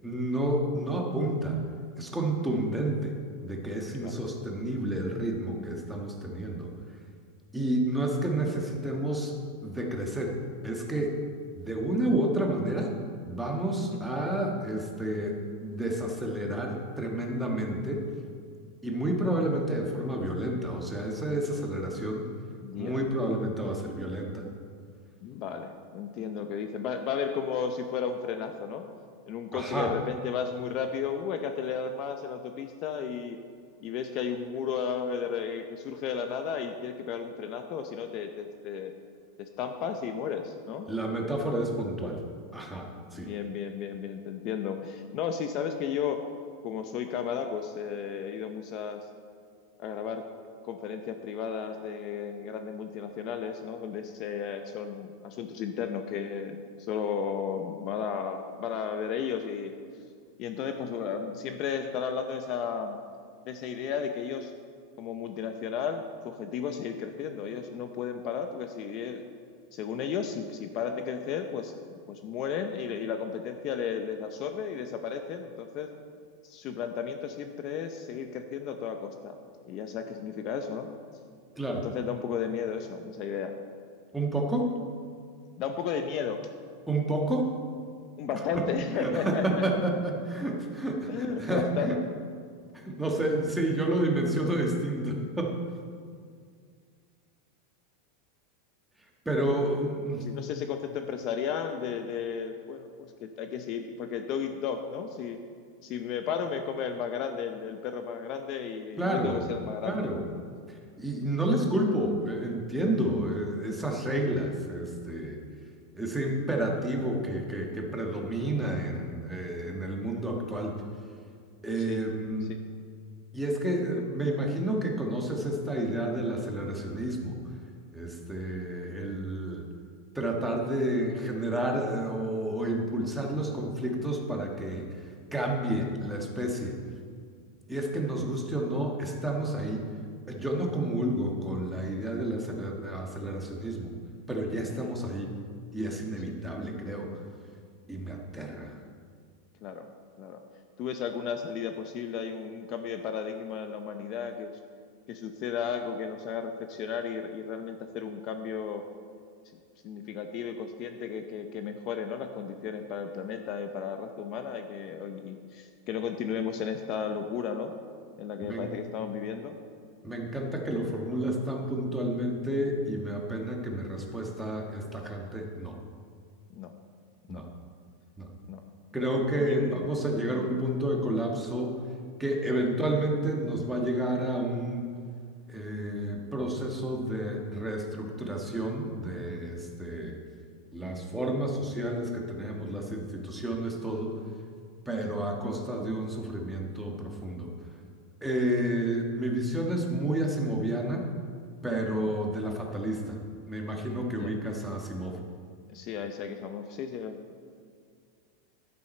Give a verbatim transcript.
No, no apunta, es contundente de que es insostenible el ritmo que estamos teniendo. Y no es que necesitemos decrecer, es que de una u otra manera vamos a este, desacelerar tremendamente y muy probablemente de forma violenta. O sea, esa desaceleración yeah. muy probablemente va a ser violenta. Vale, entiendo lo que dice. Va, va a haber como si fuera un frenazo, ¿no? En un coche que de repente vas muy rápido, uh, hay que acelerar más en la autopista y, y ves que hay un muro que surge de la nada y tienes que pegar un frenazo, o si no te, te, te, te estampas y mueres, ¿no? La metáfora es puntual. Ajá, sí. Bien, bien, bien, bien, te entiendo. No, sí, sabes que yo, como soy cámara, pues eh, he ido muchas a grabar conferencias privadas de grandes multinacionales, ¿no? Donde se, son asuntos internos que solo van a, van a ver ellos y, y entonces pues siempre están hablando de esa, de esa idea de que ellos como multinacional su objetivo es seguir creciendo. Ellos no pueden parar porque si, según ellos si, si paran de crecer pues, pues mueren y, y la competencia les, les absorbe y desaparecen. Entonces su planteamiento siempre es seguir creciendo a toda costa. Y ya sabes qué significa eso, ¿no? Claro. Entonces da un poco de miedo eso, esa idea. ¿Un poco? Da un poco de miedo. ¿Un poco? Bastante. Bastante. No sé, sí, yo lo dimensiono distinto. Pero... No sé, ese concepto empresarial de, de bueno, pues que hay que seguir, porque dog eat dog, ¿no? Si, si me paro me come el más grande, el, el perro más grande y claro, tengo que ser el más grande. Claro. Y no les culpo, entiendo esas reglas, este, ese imperativo que, que, que predomina en, eh, en el mundo actual. Eh, sí. Y es que me imagino que conoces esta idea del aceleracionismo, este, el tratar de generar o, o impulsar los conflictos para que cambie la especie. Y es que nos guste o no, estamos ahí. Yo no comulgo con la idea del aceleracionismo, pero ya estamos ahí y es inevitable, creo, y me aterra. Claro, claro. ¿Tú ves alguna salida posible? ¿Hay un cambio de paradigma en la humanidad? ¿Que, que suceda algo que nos haga reflexionar y, y realmente hacer un cambio significativo y consciente que, que, que mejore, ¿no?, las condiciones para el planeta y para la raza humana y que, y, que no continuemos en esta locura, ¿no?, en la que me, parece que estamos viviendo? Me encanta que lo formulas tan puntualmente y me apena que mi respuesta es tajante: no. No. No. Creo que vamos a llegar a un punto de colapso que eventualmente nos va a llegar a un eh, proceso de reestructuración de este, las formas sociales que tenemos, las instituciones, todo, pero a costa de un sufrimiento profundo. Eh, mi visión es muy asimoviana, pero de la fatalista. Me imagino que ubicas a Asimov. Sí, a Isaac Asimov, sí, sí.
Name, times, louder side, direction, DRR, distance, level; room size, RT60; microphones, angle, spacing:
voice 1, 0.0-1.6 2.0-3.1 3.4-6.7 7.5-9.3 9.6-10.4 10.6-11.2 11.6-12.9 13.2-18.1 18.8-22.2 22.7-24.5 29.5-29.9 40.9-42.2 42.5-43.3 81.6-81.9 84.1-84.7 86.9-87.5 88.3-88.7 89.0-92.0 92.7-95.5 99.2-100.3 109.0-109.5 109.8-110.2 110.7-115.4 115.9-120.8 121.6-122.5 123.3-127.3 127.9-129.7 130.1-136.8 137.7-139.9 140.3-143.9 144.3-145.3 145.7-147.1 147.9-148.7 168.5-168.7 170.0-175.8 177.3-177.5 178.2-178.3 178.9-181.8 182.2-184.9 185.5-190.2 190.7-194.1 194.8-197.5 198.2-201.1 201.6-203.2 203.4-205.2, right 1 dB, 5° right, 0 dB, 1.4 m, -30 dB
voice 2, 22.6-23.0 25.2-28.8 29.3-33.4 33.8-38.9 39.4-40.9 43.1-46.2 46.6-49.1 49.8-50.3 50.6-56.6 56.9-59.7 60.4-63.0 63.5-64.5 65.0-69.2 69.7-75.9 76.4-79.4 79.6-80.9 81.7-83.5 85.6-86.5 88.2-89.6 91.1-91.9 100.2-105.4 105.8-110.1 121.8-122.0 122.5-122.6 144.7-144.9 146.3-146.4 149.6-149.9 150.2-150.4 150.8-154.5 155.1-158.9 159.8-167.7 168.2-169.5 176.5-176.7 177.3-177.5 178.5-178.6 179.4-179.9 180.2-180.7 201.9-202.1 204.1-204.3 205.7-207.2, left 7 dB, 40° left, 6 dB, 0.7 m, -34 dB
12.0 x 10.5 x 4.4 m, 2.1 s
supercardioid pair, 155°, 0 cm